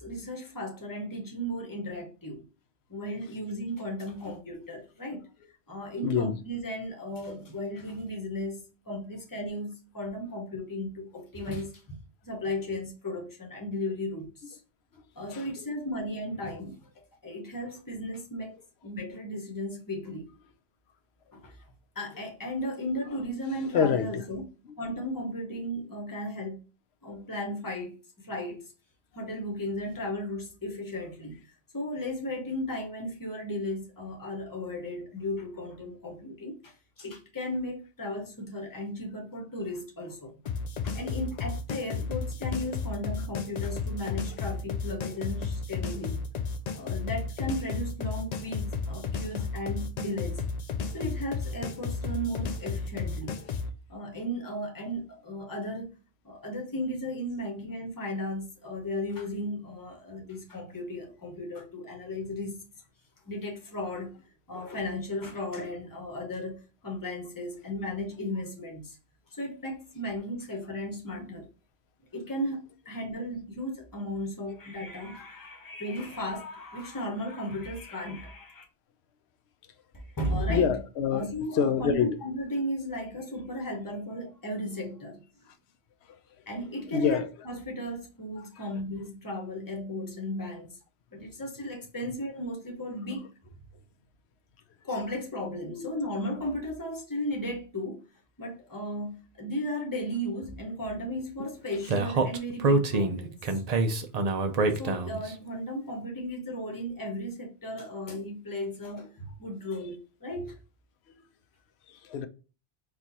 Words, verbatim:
research faster and teaching more interactive while using quantum computer, right? Uh, in Yes. companies and uh, while doing business, companies can use quantum computing to optimize supply chains, production, and delivery routes. Uh, so it saves money and time. It helps business make better decisions quickly. Uh, a- and uh, in the tourism and Uh, travel Right. also, quantum computing uh, can help uh, plan flights, flights, hotel bookings, and travel routes efficiently. So less waiting time and fewer delays uh, are avoided due to quantum computing. It can make travel smoother and cheaper for tourists also. And in at the airports can use quantum computers to manage traffic, luggage, and scheduling. Uh, that can reduce long queues, uh, queues and delays. So it helps airports run more efficiently. Uh, in uh, and uh, other uh, other thing is uh, in banking and finance, uh, they are using uh, this computer computer to analyze risks, detect fraud, uh, financial fraud, and uh, other compliances, and manage investments. So it makes banking safer and smarter. It can handle huge amounts of data very fast, which normal computers can't. Uh, right? Yeah. Uh, Uh, so, uh, so right. quantum computing is like a super helper for every sector, and it can help Yeah. hospitals, schools, companies, travel, airports, and banks. But it's just still expensive, mostly for big complex problems. So normal computers are still needed too, but uh, these are daily use, and quantum is for Their special and hot very big protein can problems. pace on our So, breakdowns. uh, quantum computing is the role in every sector. Uh, he plays a good role, right?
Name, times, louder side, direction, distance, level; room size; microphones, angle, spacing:
voice 1, 0.0-2.4 2.9-5.2 5.7-12.0 12.2-14.6 15.1-18.6 18.8-20.2 21.3-21.6 21.9-24.4 24.8-26.6 27.0-28.0 28.2-28.7 29.2-31.3 31.7-40.3 40.8-46.2 46.7-50.4 50.9-53.4 53.9-55.9 56.2-62.6 63.3-64.1 64.5-69.0 69.3-71.5 72.1-78.6 79.9-80.7 81.1-85.2 86.5-90.7 91.1-93.2 94.8-98.0 98.4-103.6 104.6-110.6, left 1 dB, 20° left, 0.9 m, -35 dB
voice 2, 6.0-6.4 15.3-15.5 23.7-24.3 80.5-82.2 86.1-86.2 86.9-87.3 88.4-88.6 95.7-95.9 111.9-112.3, left 7 dB, 75° left, 0.8 m, -27 dB
sound 1, 40.5-53.7, left 5 dB, 60° left, 0.4 m, -33 dB
Speech, 101.9-105.3, right 3 dB, 50° right, 0.5 m, -26 dB
4.5 x 2.4 x 4.0 m
omnidirectional pair, 1.1 m